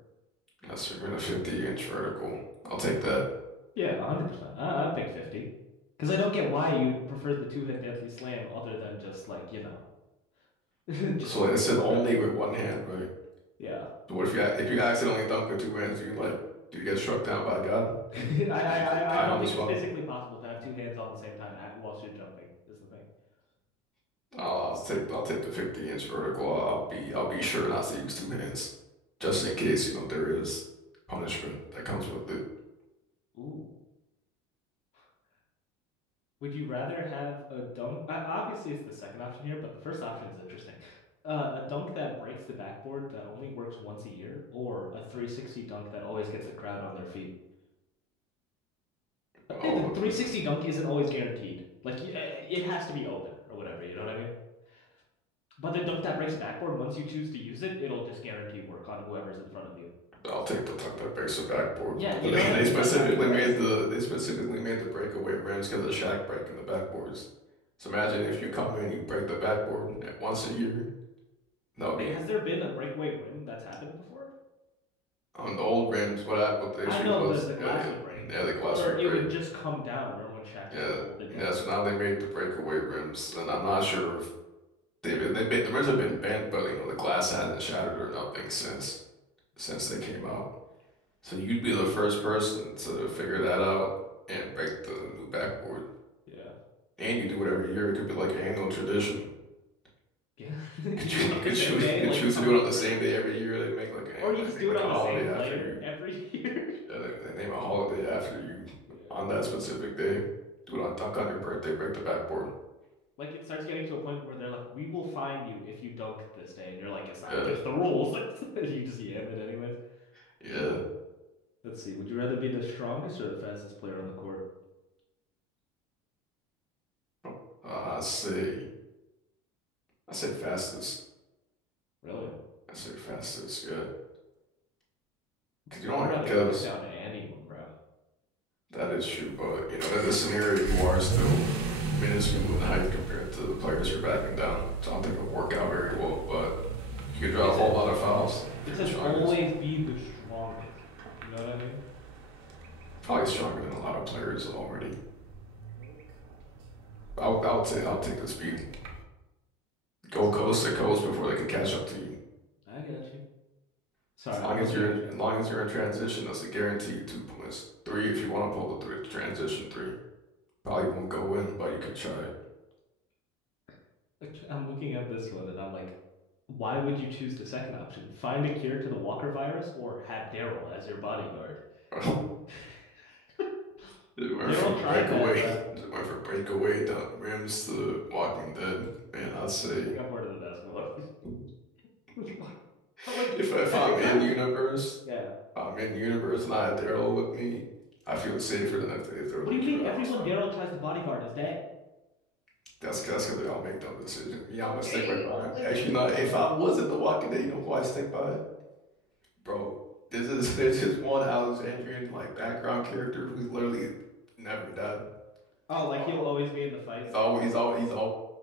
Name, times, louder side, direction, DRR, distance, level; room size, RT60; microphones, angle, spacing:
voice 1, 0.6-2.4 2.7-3.2 11.2-13.1 14.1-16.3 16.7-18.3 18.7-18.8 19.1-19.7 24.3-28.7 29.2-30.6 31.1-32.4 49.5-49.8 60.2-67.2 67.8-70.8 71.8-72.1 75.4-77.3 77.6-79.2 80.7-81.0 81.3-84.3 85.0-88.9 89.6-90.4 91.2-93.9 94.3-95.8 97.0-99.3 101.1-104.2 104.8-105.8 106.9-108.7 109.1-110.2 110.7-112.5 117.2-117.5 120.4-120.8 127.2-127.3 127.6-128.7 130.1-131.0 132.7-133.9 135.7-136.7 138.7-141.5 141.9-146.5 147.1-149.2 153.0-154.9 157.2-158.7 160.1-162.1 164.4-169.9 170.6-172.3 181.9-182.1 184.2-189.9 191.2-191.4 193.0-195.0 195.5-197.6 198.1-200.3 202.8-208.4 209.4-209.7 210.1-213.9 214.4-215.0 216.0-216.2 217.1-218.1, equal, 5° left, -7 dB, 1.4 m, -30 dB
voice 2, 3.8-5.5 6.0-9.8 10.9-11.4 11.7-12.1 13.6-13.9 18.1-19.4 19.7-23.0 33.4-33.7 36.4-41.0 41.2-47.3 49.6-51.6 51.8-54.3 54.7-54.8 55.6-59.9 62.0-63.6 72.0-74.3 76.9-78.2 78.7-81.6 96.3-96.5 100.4-103.0 104.2-106.8 108.9-109.2 113.2-119.7 121.6-124.4 132.0-132.3 135.9-137.7 147.4-147.7 148.7-150.7 151.2-151.8 162.7-163.2 164.2-164.9 174.3-175.8 176.5-181.6 182.5-183.5 183.8-184.0 184.5-185.6 189.9-191.1 192.2-192.5 193.1-193.3 193.7-194.3 195.1-195.3 199.4-201.6 204.6-205.2 205.5-205.7 215.7-217.3, left 3 dB, 55° left, -1 dB, 0.7 m, -33 dB
Vehicle / Accelerating revving vroom, 139.2-159.0, right 3 dB, 85° right, 0.7 m, -34 dB
4.9 x 2.8 x 2.4 m, 0.98 s
cardioid pair, 130°, 13 cm